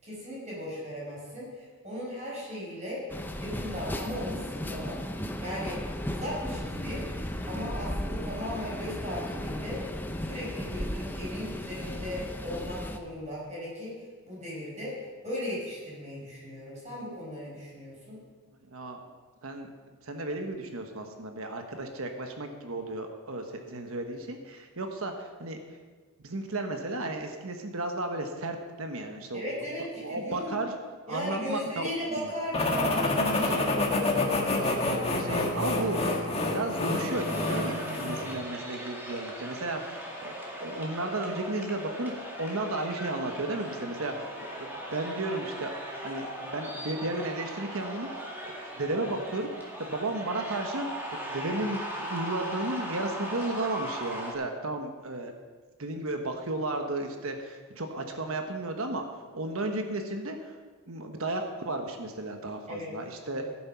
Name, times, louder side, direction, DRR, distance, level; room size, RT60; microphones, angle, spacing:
voice 1, 0.0-3.0 3.4-5.1 5.4-5.8 6.1-7.1 7.5-9.8 10.2-18.2 29.3-30.6 31.1-34.2 62.7-62.9 63.3-63.4, left 1 dB, 30° right, -5 dB, 5.1 m, -37 dB
sound 1, 3.1-13.0, left 1 dB, 10° left, 0.6 m, -35 dB
voice 2, 18.7-19.1 19.4-19.7 20.0-25.6 26.2-29.4 30.0-30.7 31.1-31.8 32.2-32.3 35.1-40.3 40.6-44.3 44.6-45.7 46.0-55.3 55.8-59.0 59.3-60.6 60.9-63.4, right 2 dB, 70° right, 5 dB, 1.2 m, -34 dB
sound 2, 32.5-38.4, left 2 dB, 25° left, 1.5 m, -28 dB
sound 3, 37.1-54.3, equal, 10° right, 2.2 m, -39 dB
16.0 x 8.8 x 5.8 m, 1.5 s
head